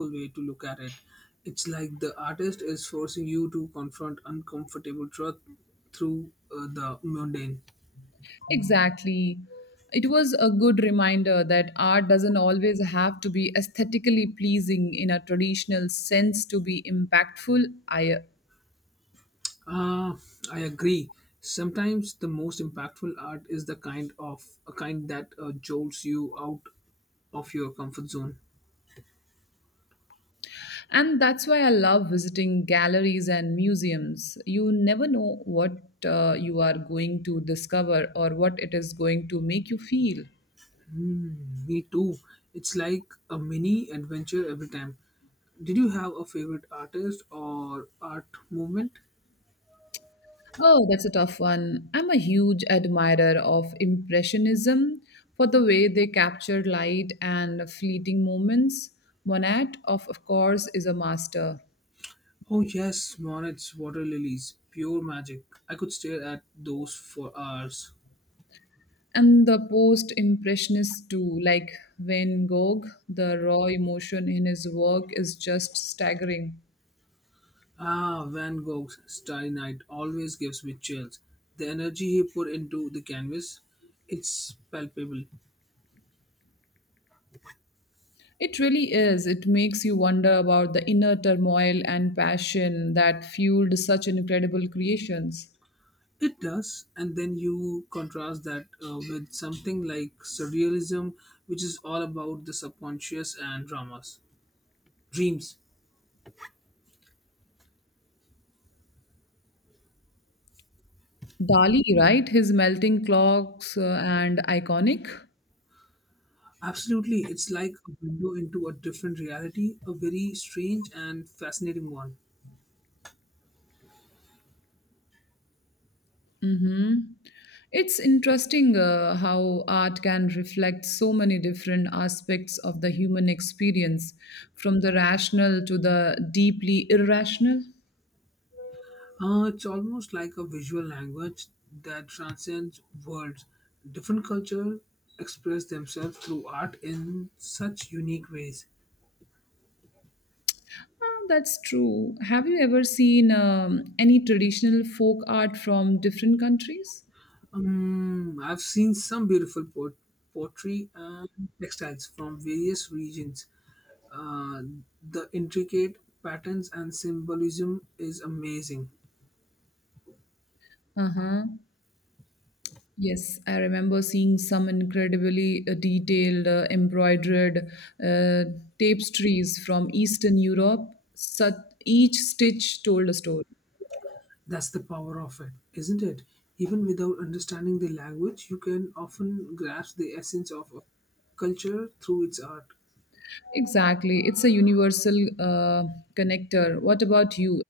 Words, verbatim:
way to look at it. It's like the artist is forcing you to confront uncomfortable truth through uh, the mundane. Exactly. It was a good reminder that art doesn't always have to be aesthetically pleasing in a traditional sense to be impactful. I Uh, I agree. Sometimes the most impactful art is the kind of a kind that uh, jolts you out of your comfort zone. And that's why I love visiting galleries and museums. You never know what uh, you are going to discover or what it is going to make you feel. Hmm, me too. It's like a mini adventure every time. Did you have a favorite artist or art movement? Oh, that's a tough one. I'm a huge admirer of Impressionism for the way they captured light and fleeting moments. Monet, of, of course, is a master. Oh yes, Monet's water lilies, pure magic. I could stare at those for hours. And the post Impressionists too, like Van Gogh, the raw emotion in his work is just staggering. Ah, Van Gogh's Starry Night always gives me chills. The energy he put into the canvas, it's palpable. It really is. It makes you wonder about the inner turmoil and passion that fueled such incredible creations. It does, and then you contrast that uh, with something like surrealism, which is all about the subconscious and dramas, dreams. Dali, right? His melting clocks uh, and iconic. Absolutely, it's like a window into a different reality, a very strange and fascinating one. Mm-hmm. It's interesting uh, how art can reflect so many different aspects of the human experience, from the rational to the deeply irrational. Uh, it's almost like a visual language that transcends worlds. Different cultures express themselves through art in such unique ways. Ah, that's true. Have you ever seen um, any traditional folk art from different countries? Um, I've seen some beautiful pot- pottery and textiles from various regions. Uh, the intricate patterns and symbolism is amazing. Uh huh. Yes, I remember seeing some incredibly uh, detailed uh, embroidered uh, tapestries from Eastern Europe. Such, each stitch told a story. That's the power of it, isn't it? Even without understanding the language, you can often grasp the essence of a culture through its art. Exactly. It's a universal uh, connector. What about you?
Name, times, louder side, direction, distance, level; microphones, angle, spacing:
voice 1, 0.0-5.6 5.9-7.6 19.4-21.1 21.4-26.6 27.3-28.4 40.9-45.0 45.6-48.9 49.7-50.6 62.0-62.1 62.5-65.4 65.7-67.9 77.8-81.1 81.6-83.6 84.1-85.3 87.4-87.5 96.2-104.2 105.1-105.5 106.4-106.5 111.2-111.3 115.8-115.9 116.4-122.2 123.8-124.0 138.8-141.5 141.7-143.4 143.8-144.8 145.1-148.6 157.2-159.9 160.3-163.4 163.9-166.0 166.2-168.9 170.1-170.2 172.7-172.8 184.5-186.2 186.6-190.8 191.4-192.6, equal, ahead, 1.8 m, -32 dB
voice 2, 8.4-9.7 9.9-18.2 30.4-40.3 50.6-55.0 55.4-58.9 59.3-61.6 69.1-76.6 88.4-95.4 111.4-115.2 126.4-127.1 127.7-137.7 138.5-139.1 150.7-156.9 171.0-171.6 173.0-180.9 181.2-183.4 183.9-184.2 193.2-197.6, left 2 dB, 65° left, 2.1 m, -23 dB
head